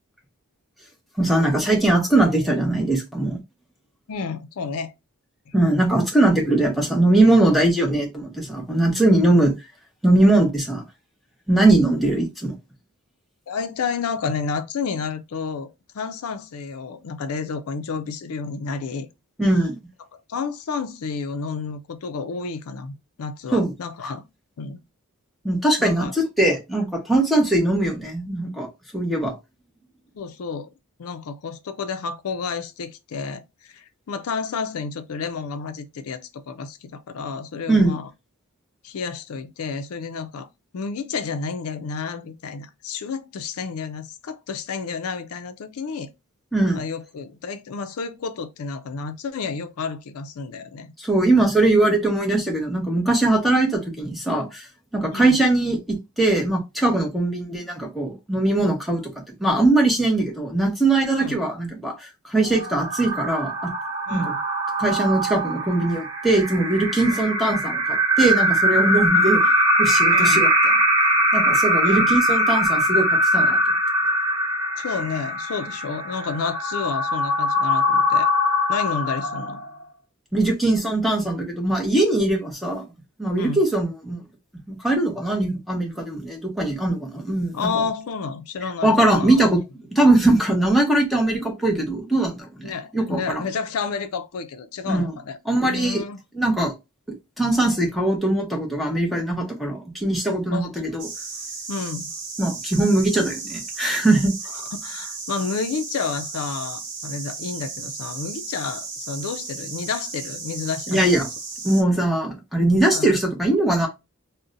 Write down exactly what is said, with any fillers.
さ、なんか最近暑くなってきたじゃないですか、もう。うん、そうね。うん、なんか暑くなってくるとやっぱさ、飲み物大事よね、と思ってさ、夏に飲む飲み物ってさ、何飲んでるいつも。大体なんかね、夏になると炭酸水をなんか冷蔵庫に常備するようになり、うん。なんか炭酸水を飲むことが多いかな、夏は。そなんか、うん、う。確かになんか、夏ってなんか炭酸水飲むよね。なんかそういえば。そうそう、なんかコストコで箱買いしてきて、まあ炭酸水にちょっとレモンが混じってるやつとかが好きだから、それをうん。まあ冷やしといて、それでなんか、麦茶じゃないんだよな、みたいな。シュワッとしたいんだよな、スカッとしたいんだよな、みたいな時に、まあうん。よく、大体、まあそういうことってなんか夏にはよくある気がするんだよね。そう、今それ言われて思い出したけど、なんか昔働いた時にさ、なんか会うん、社に行って、まあ近くのコンビニでなんかこう飲み物買うとかって、まああんまりしないんだけど、夏の間だけうん、はなんかやっぱ会社行くと暑いから、あ、なんかうん、会社の近くのコンビニ寄って、いつもウィルキンソン炭酸を買って、なんかそれを飲んで、よし仕事しよううん。みたいな。なんかそういえばウィルキンソン炭酸すごい買ってたなと思って。そうね、そうでしょ。なんか夏はそんな感じかなと思って。何飲んだりするの？ウィルキンソン炭酸だけど、まあ家にいればさ、まあウィルキンうん。ソンも、もう買えるのかなアメリカでもね、どっかにあんのかなうん、なんか、ああ、そうなの。知らない。わからん。見たこと、多分なんか名前から言ってアメリカっぽいけど、どうなんだろうね。ね、よくわかね、らん。めちゃくちゃアメリカっぽいけど違うん。うのかね。あんうまり、ーん。なんか、炭酸水買おうと思ったことがアメリカでなかったから気にしたことなかったけど、うん。まあ基本麦茶だよね。まあ麦茶はさ、あれだ、いいんだけどさ、麦茶さ、どうしてる？煮出してる？水出しいやいや、なの？そもうさ、あれ煮出してる人とかいんのかな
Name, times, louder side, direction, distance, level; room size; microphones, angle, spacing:
voice 1, 1.2-3.4 5.5-9.5 10.0-10.8 11.5-12.5 19.4-19.8 23.5-23.7 25.4-29.3 37.7-38.0 46.5-46.8 51.0-54.7 54.9-59.0 59.4-63.7 64.1-64.3 64.8-69.5 69.8-70.5 71.3-73.6 80.3-82.9 83.2-84.2 84.7-87.7 88.8-89.6 89.9-93.4 94.9-95.1 95.5-96.0 96.3-96.8 97.1-101.1 102.4-104.3 110.9-111.2 111.6-113.9, right 2 dB, ahead, 0.7 m, -21 dB
voice 2, 4.1-4.9 5.5-5.6 13.5-19.1 20.1-24.2 24.6-24.8 25.8-26.1 30.1-30.7 31.0-38.1 38.8-40.5 40.7-46.1 46.7-50.9 55.1-55.4 61.2-61.4 64.1-64.4 67.1-67.3 69.2-69.3 70.1-70.4 71.8-72.2 74.8-78.3 78.7-79.6 83.4-83.6 87.5-89.5 92.6-95.4 95.7-96.2 100.5-100.7 101.7-102.1 104.5-111.0 112.9-113.2, left 5 dB, 80° left, 0.4 m, -30 dB
sound 1, 62.4-79.8, equal, 80° right, 0.9 m, -21 dB
sound 2, 101.0-111.8, right 4 dB, 55° right, 0.8 m, -35 dB
2.6 x 2.1 x 3.7 m
head